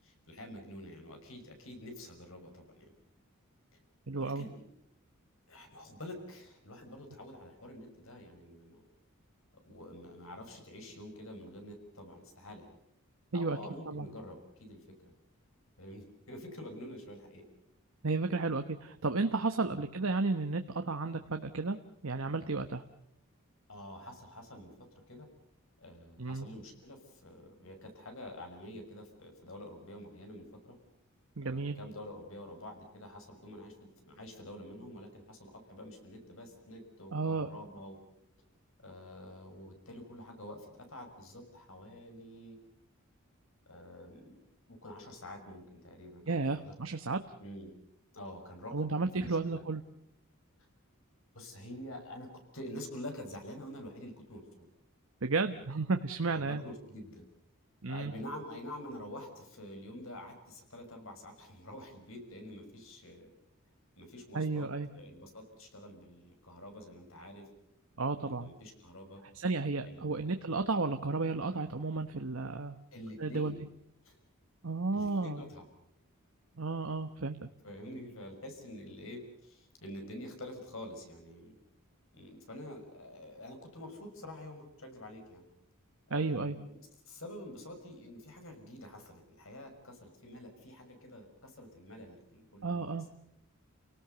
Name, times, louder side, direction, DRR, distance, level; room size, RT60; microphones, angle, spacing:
voice 1, 0.0-2.9 4.1-4.6 5.5-8.8 9.7-12.7 13.3-15.1 15.8-17.4 19.7-19.8 23.7-24.7 25.1-25.3 25.8-30.7 31.4-38.0 38.8-42.6 43.7-44.4 44.7-46.7 47.4-47.7 48.1-49.6 51.3-54.4 56.3-57.3 57.9-63.3 64.0-67.5 68.2-69.2 69.8-70.3 72.9-73.6 74.0-74.2 74.9-75.6 77.6-81.5 82.1-85.4 86.1-93.0, left 1 dB, 65° left, 5 dB, 6.1 m, -47 dB
voice 2, 4.1-4.5 13.3-13.6 13.9-14.1 18.0-21.8 22.0-22.8 26.2-26.5 31.4-31.8 37.1-37.5 46.3-47.2 48.7-49.8 55.2-56.6 57.8-58.1 64.3-64.9 68.0-68.5 69.3-72.8 73.2-73.5 74.6-75.4 76.6-77.5 86.1-86.6 92.6-93.1, right 3 dB, 70° right, 7 dB, 1.2 m, -33 dB
30.0 x 18.5 x 6.9 m, 0.75 s
head